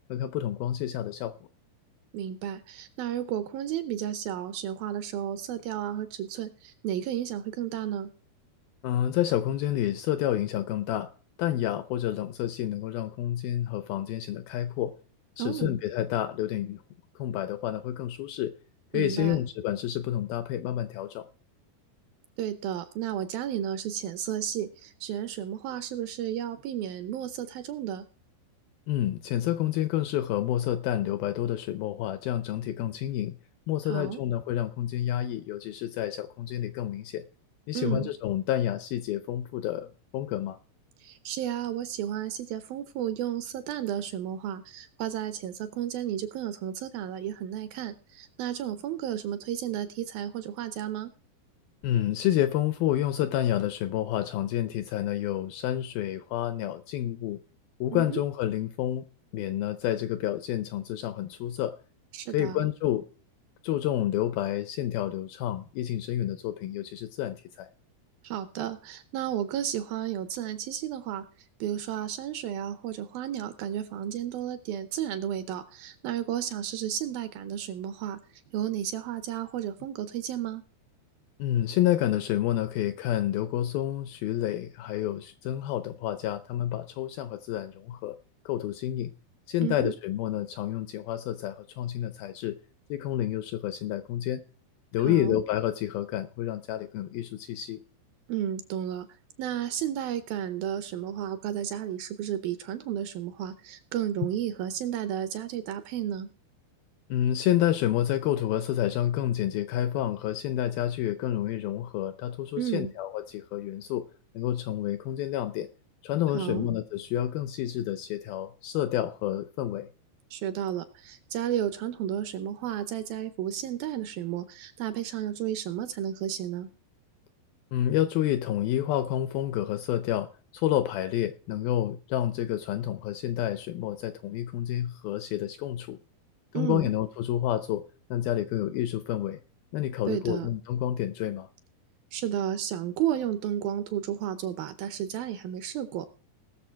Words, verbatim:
分开不同光线下的效果。明白。那如果空间比较小，选画的时候色调啊和尺寸哪个影响会更大呢？嗯，在小空间里，色调影响更大，淡雅或者冷色系能够让空间和房间显得开阔。尺寸哦，别太大，留点余空白的话呢，会更舒适。可以先用明白。纸板试试不同搭配，慢慢调整。对的，那我家里呢是浅色系，选水墨画是不是要避免墨色太重的？嗯，浅色空间更适合墨色淡、留白多的水墨画，这样整体更轻盈。墨色太好，重呢，会让空间压抑，尤其是在小空间里更明显。你喜欢这嗯，种淡雅、细节丰富的风格吗？是呀，我喜欢细节丰富、用色淡的水墨画，画在浅色空间里就更有层次感了，也很耐看。那这种风格有什么推荐的题材或者画家吗？嗯，细节丰富、用色淡雅的水墨画常见题材呢有山水、花鸟、静物。吴冠嗯，中和林风眠呢，在这个表现层次上很出色，可以是的，关注注重留白、线条流畅、意境深远的作品，尤其是自然题材。好的。那我更喜欢有自然气息的画，比如说啊山水啊或者花鸟，感觉房间多了点自然的味道。那如果想试试现代感的水墨画，有哪些画家或者风格推荐吗？嗯，现代感的水墨呢，可以看刘国松、徐磊，还有徐曾浩等画家，他们把抽象和自然融合，构图新颖。现代的嗯，水墨呢，常用简化色彩和创新的材质，既空灵又适合现代空间。留意留好。白和几何感，会让家里更有艺术气息。嗯，懂了。那现代感的水墨画挂在家里，是不是比传统的水墨画更容易和现代的家具搭配呢？嗯，现代水墨在构图和色彩上更简洁开放，和现代家具也更容易融合。它突出线嗯，条和几何元素，能够成为空间亮点。传统的水墨好，呢，则需要更细致的协调色调和氛围。学到了。家里有传统的水墨画，再加一幅现代的水墨，搭配上要注意什么才能和谐呢？嗯，要注意统一画框风格和色调，错落排列，能够让这个传统和现代水墨在同一空间和谐的共处。灯光也嗯，能够突出画作，让家里更有艺术氛围。那你考虑过对的，用灯光点缀吗？是的，想过用灯光突出画作吧，但是家里还没试过。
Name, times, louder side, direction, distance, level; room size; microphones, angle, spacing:
voice 1, 0.1-1.4 8.8-11.1 11.4-15.0 15.4-16.8 17.2-18.5 18.9-21.3 28.9-33.4 33.7-37.3 37.7-40.6 51.8-57.4 57.8-59.1 59.3-61.8 62.3-63.1 63.6-67.7 81.4-88.2 88.5-89.1 89.5-92.6 92.9-94.4 94.9-97.8 107.1-114.1 114.3-115.7 116.0-119.9 127.7-136.0 136.5-137.8 138.1-139.4 139.7-141.5, left 12 dB, 80° left, 2.2 m, -29 dB
voice 2, 2.1-8.1 15.4-15.8 18.9-19.4 22.4-28.0 33.9-34.2 37.7-38.1 41.0-51.1 57.9-58.2 62.1-62.7 68.2-71.3 71.6-78.2 78.5-80.6 89.6-89.9 95.0-95.4 98.3-99.1 99.4-106.3 112.6-112.9 116.3-116.7 120.3-126.7 136.5-136.9 140.1-140.5 142.1-146.1, right 10 dB, 75° right, 2.2 m, -32 dB
19.0 x 6.8 x 4.5 m
omnidirectional pair, 4.8 m